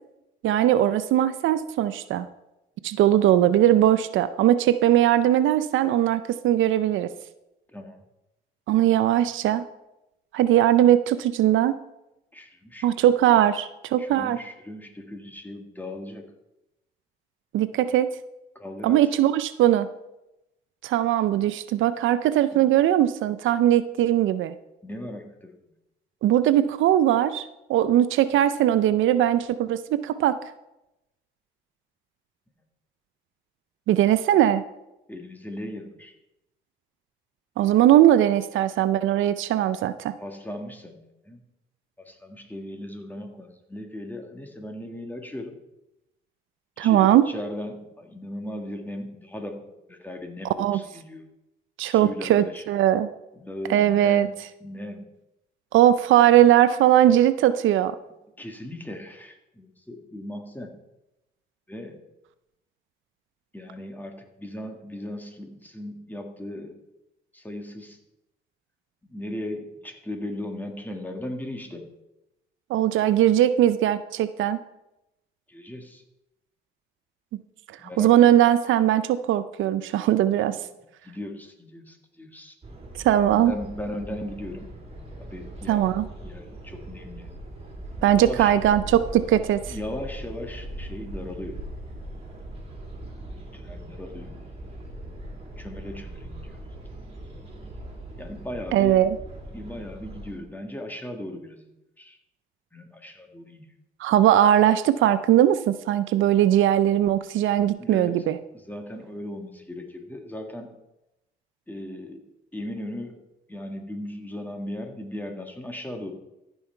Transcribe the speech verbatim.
Yani orası mahzen sonuçta. İçi dolu da olabilir, boş da. Ama çekmeme yardım edersen onun arkasını görebiliriz. Tamam. Onu yavaşça. Hadi yardım et, tut ucundan. Çürümüş. Ah, çok ağır, çok ağır. Çürümüş, dökülecek şey dağılacak. Dikkat et. Kaldır. Ama içi boş bunun. Tamam, bu düştü. Bak, arka tarafını görüyor musun? Tahmin ettiğim gibi. Ne var arka tarafında? Burada bir kol var. Onu çekersen o demiri, bence burası bir kapak. Bir denesene. Elimizde L yazmış. O zaman onunla dene istersen. Ben oraya yetişemem zaten. Paslanmış zaten. Paslanmış, levyeyle zorlamak lazım. Levyeyle, neyse ben levyeyle açıyorum. Tamam. İçeriden inanılmaz bir nem, daha da beter bir nem kokusu geliyor. Çok Suyla kötü. Dağın, evet. Nem. O fareler falan cirit atıyor. Kesinlikle. Bir mahzen. Ve yani artık Bizans, Bizans'ın yaptığı sayısız, nereye çıktığı belli olmayan tünellerden biri işte. Olcağa girecek miyiz gerçekten? Gireceğiz. O zaman önden sen, ben çok korkuyorum şu anda biraz. Gidiyoruz, gidiyoruz, gidiyoruz. Tamam. Ben, ben önden gidiyorum. Tabii tamam. Yer çok nemli. Bence yavaş, kaygan, çok dikkat et. Yavaş yavaş şey daralıyor. Tünel daralıyor. Çömele çömele gidiyor. Yani bayağı evet. bir, bayağı bir gidiyoruz. Bence aşağı doğru biraz gidiyoruz. Yani aşağı doğru iniyor. Hava ağırlaştı, farkında mısın? Sanki böyle ciğerlerime oksijen gitmiyor evet, gibi. Zaten öyle olması gerekirdi. Zaten e, Eminönü yani dümdüz uzanan bir yer, bir yerden sonra aşağı doğru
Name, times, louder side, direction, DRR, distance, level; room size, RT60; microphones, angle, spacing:
voice 1, 0.4-2.3 2.8-7.1 8.7-9.6 10.3-11.8 12.8-14.4 17.5-18.1 18.8-19.9 20.8-24.5 26.2-27.4 27.7-30.4 33.9-34.6 37.6-40.1 46.8-47.3 50.6-50.8 51.8-53.1 53.7-54.3 55.7-58.0 72.7-74.6 77.7-80.6 82.9-83.5 85.7-86.1 88.0-89.7 98.7-99.1 104.0-108.4, right 12 dB, 80° right, 13 dB, 0.5 m, -20 dB
voice 2, 7.7-8.0 12.3-12.9 14.0-16.3 18.6-19.1 22.5-22.7 24.8-25.5 35.1-36.1 40.2-41.4 42.0-45.5 46.8-51.3 51.8-52.6 53.3-54.3 54.6-55.1 58.4-60.7 61.7-62.0 63.5-66.9 67.3-68.0 69.0-71.9 75.5-76.0 77.8-78.2 80.7-80.8 81.0-82.6 83.3-84.7 85.2-85.9 86.2-87.3 88.2-88.6 89.7-91.6 93.5-94.5 95.6-96.6 98.2-99.1 99.5-102.2 102.7-103.7 107.8-108.2 108.5-110.7 111.7-112.3 112.5-113.2 113.5-116.1, left 1 dB, 10° left, 4 dB, 1.7 m, -37 dB
sound 1, 82.6-100.4, right 1 dB, 30° right, 2.6 m, -40 dB
14.5 x 5.6 x 4.5 m, 0.92 s
cardioid pair, 90°, 20 cm